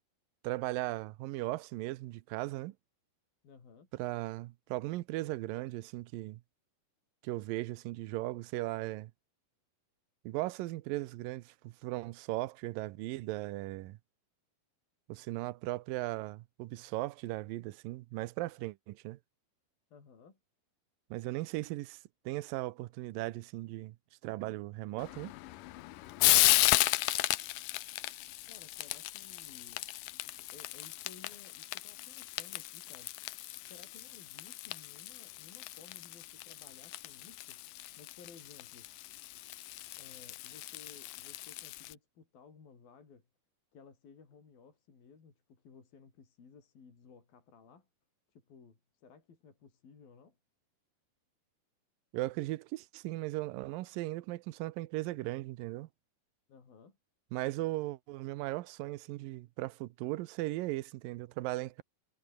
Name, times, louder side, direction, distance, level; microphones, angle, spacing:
voice 1, 0.4-2.7 3.9-6.4 7.2-9.1 10.2-14.0 15.1-19.2 21.1-22.0 22.3-24.0 24.2-25.3 52.1-55.9 57.3-61.8, right 18 dB, 80° right, 2.1 m, -37 dB
voice 2, 3.4-3.9 19.9-20.4 28.5-29.9 30.2-33.1 33.7-37.6 38.0-38.9 40.0-43.3 43.7-47.9 48.3-50.4 56.5-57.0, left 5 dB, 60° left, 6.9 m, -57 dB
Frying (food), 25.0-41.9, left 17 dB, 75° left, 2.0 m, -34 dB
omnidirectional pair, 4.8 m